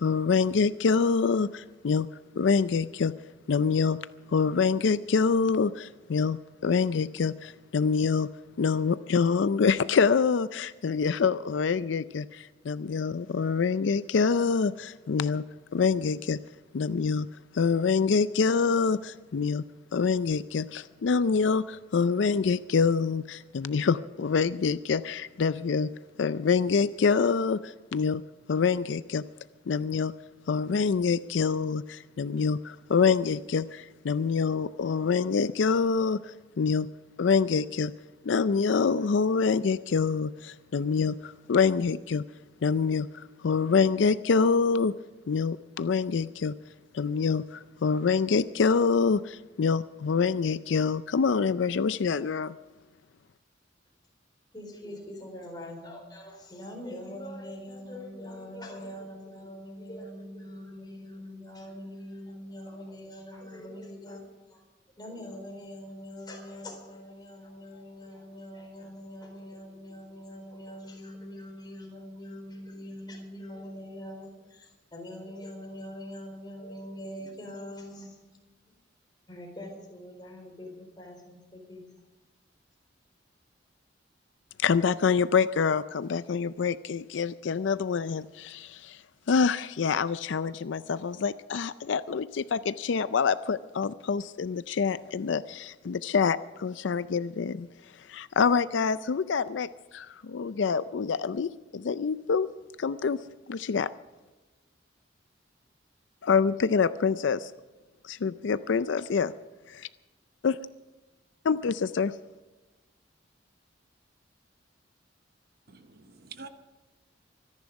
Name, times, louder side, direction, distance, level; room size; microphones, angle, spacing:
voice 1, 0.0-2.1 2.4-3.1 3.5-4.0 4.3-6.4 6.6-8.3 8.6-15.4 15.7-16.4 16.7-17.3 17.5-19.6 19.9-25.9 26.2-28.2 28.5-29.2 29.7-30.1 30.5-36.9 37.2-37.9 38.2-42.2 42.6-44.9 45.3-46.5 46.9-52.5 84.6-89.0 89.3-97.7 98.0-102.5 102.8-103.2 103.5-103.9 106.2-107.5 108.0-109.3 109.7-109.9 110.4-110.6 111.5-112.1, left 5 dB, 70° left, 0.4 m, -26 dB
voice 2, 54.5-64.2 64.5-64.6 65.0-78.2 79.3-81.9, left 1 dB, 25° left, 4.3 m, -43 dB
voice 3, 115.7-116.5, right 4 dB, 55° right, 1.0 m, -46 dB
24.5 x 10.5 x 5.3 m
head